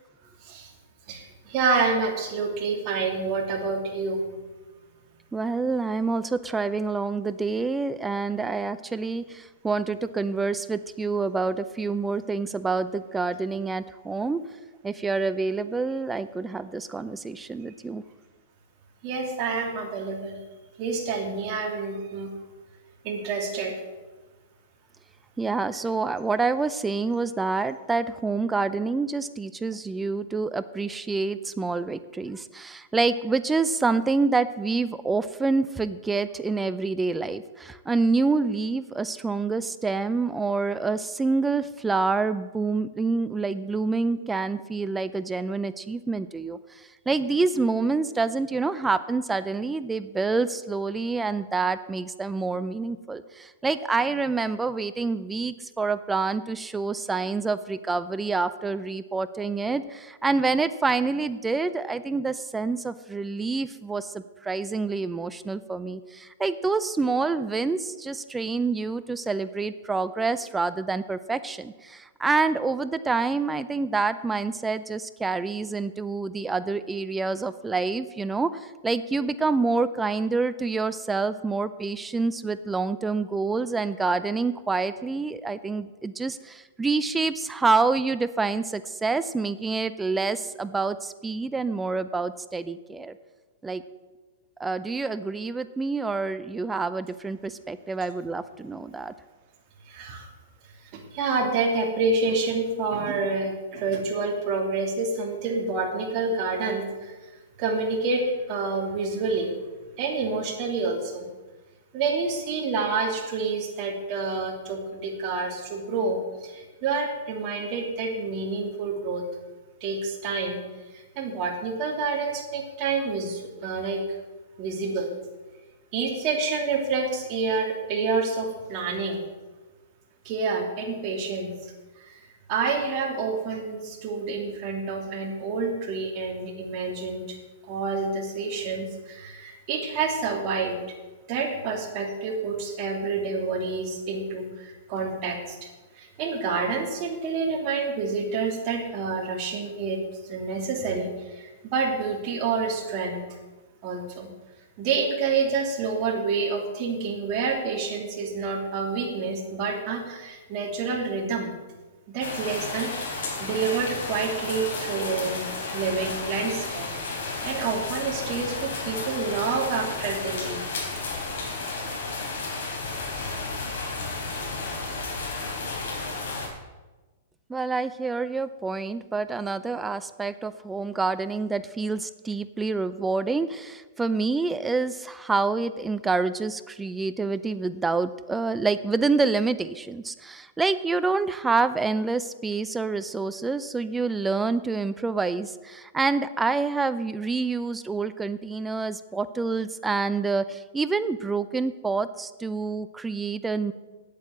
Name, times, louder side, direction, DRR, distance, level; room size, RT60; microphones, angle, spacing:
voice 1, 1.1-4.3 19.0-20.4 20.8-22.3 23.0-23.7 99.9-100.3 100.9-107.1 107.6-109.5 110.0-111.3 111.9-119.2 119.8-120.6 120.9-124.0 124.6-125.1 125.9-129.2 130.2-131.5 132.0-132.1 132.5-137.4 137.7-141.0 141.3-145.7 145.9-153.2 153.8-154.3 154.8-161.5 162.1-166.9 167.2-170.6, right 4 dB, 35° right, 1 dB, 2.6 m, -28 dB
voice 2, 5.3-14.4 14.8-18.0 25.4-93.2 93.6-93.8 94.6-99.1 177.5-203.7, right 4 dB, 10° right, 13 dB, 0.4 m, -27 dB
sound 1, 162.2-176.5, left 3 dB, 75° left, 3.7 m, -32 dB
9.3 x 8.4 x 7.8 m, 1.2 s
hypercardioid pair, 150°, 0 cm